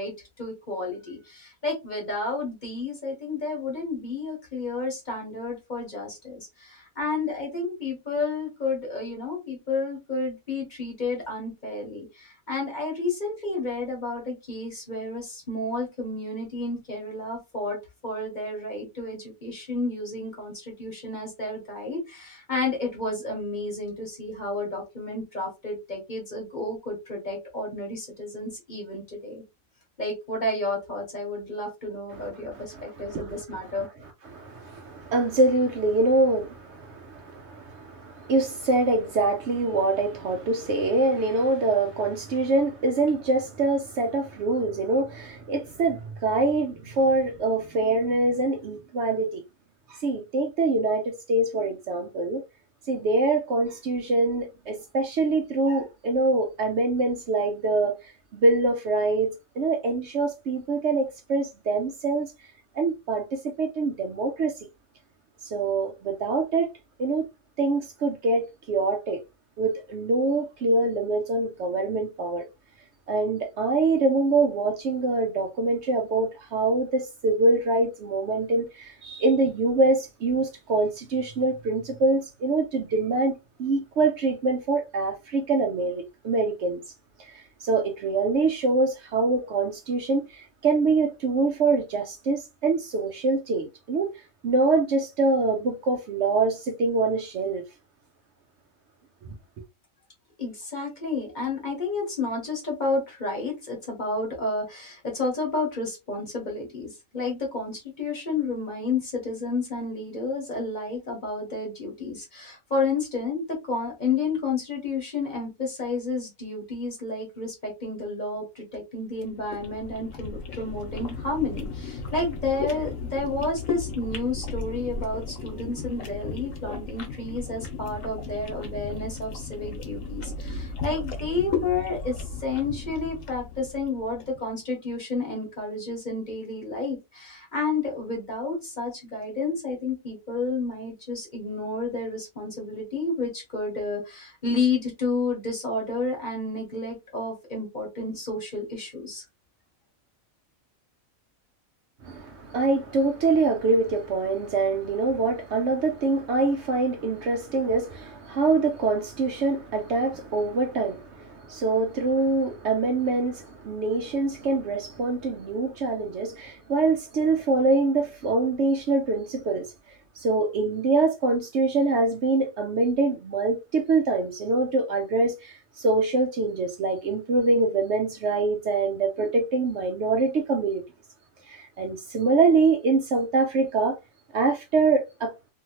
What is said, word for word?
right to equality. Like without these, I think there wouldn't be a clear standard for justice. And I think people could, uh, you know, people could be treated unfairly. And I recently read about a case where a small community in Kerala fought for their right to education using constitution as their guide. And it was amazing to see how a document drafted decades ago could protect ordinary citizens even today. Like, what are your thoughts? I would love to know about your perspectives in this matter. Absolutely. You know, you said exactly what I thought to say. And you know, the constitution isn't just a set of rules, you know, it's a guide for uh, fairness and equality. See, take the United States for example. See, their constitution, especially through, you know, amendments like the Bill of Rights, you know, ensures people can express themselves and participate in democracy. So without it, you know, things could get chaotic with no clear limits on government power. And I remember watching a documentary about how the civil rights movement in, in the U S used constitutional principles, you know, to demand equal treatment for African Ameri- Americans. So it really shows how a constitution can be a tool for justice and social change. You know, not just a book of laws sitting on a shelf. Exactly. And I think it's not just about rights, it's about uh it's also about responsibilities. Like the constitution reminds citizens and leaders alike about their duties. For instance, the con- Indian constitution emphasizes duties like respecting the law, protecting the environment and prom- promoting harmony. Like there there was this news story about students in Delhi planting trees as part of their awareness of civic duties. Like they were essentially practicing what the constitution encourages in daily life. And without such guidance, I think people might just ignore their responsibility, which could uh, lead to disorder and neglect of important social issues. I totally agree with your points, and you know what? Another thing I find interesting is how the constitution adapts over time. So, through amendments, nations can respond to new challenges while still following the foundational principles. So, India's constitution has been amended multiple times, you know, to address social changes like improving women's rights and uh, protecting minority communities. And similarly, in South Africa, after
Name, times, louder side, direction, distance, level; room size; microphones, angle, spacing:
voice 1, 0.0-17.8 18.0-29.4 30.0-33.9 100.4-149.2, left 3 dB, 35° left, 1.1 m, -31 dB
voice 2, 34.3-49.4 49.9-52.4 52.9-58.0 58.3-62.3 62.7-64.5 65.4-66.7 67.0-67.2 67.6-69.2 69.6-72.4 73.1-86.8 87.3-94.1 94.4-97.6 152.0-169.7 170.2-180.8 181.5-184.0 184.3-185.3, right 3 dB, 65° right, 0.8 m, -24 dB
sound 1, 119.2-134.4, left 4 dB, 70° left, 1.2 m, -35 dB
2.9 x 2.7 x 2.8 m
omnidirectional pair, 1.4 m